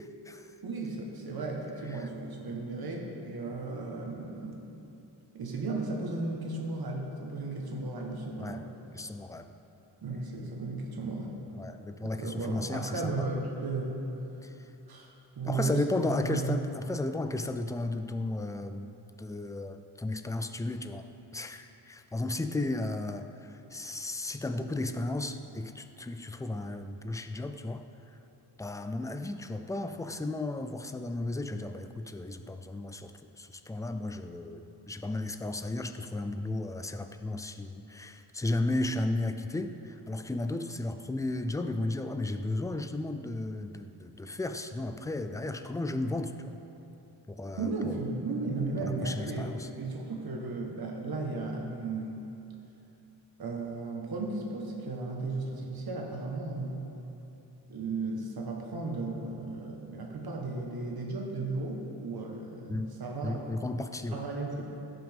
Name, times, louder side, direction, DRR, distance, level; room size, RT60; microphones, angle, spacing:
voice 1, 0.0-0.5 1.9-2.1 3.4-3.6 8.4-8.7 8.9-9.5 11.6-13.3 14.4-14.7 15.4-18.9 19.2-21.1 21.3-27.9 28.6-33.1 33.4-46.6 47.3-48.0 48.8-49.7 62.7-62.9 63.2-64.2, left 2 dB, 10° left, 8 dB, 0.3 m, -34 dB
voice 2, 0.6-4.6 5.3-8.7 10.0-11.4 12.0-14.1 14.9-16.7 47.6-49.5 49.7-52.2 53.4-56.9 57.7-63.4 64.1-64.6, right 3 dB, 55° right, 0 dB, 1.5 m, -35 dB
16.5 x 6.0 x 3.7 m, 2.9 s
wide cardioid pair, 120°, 43 cm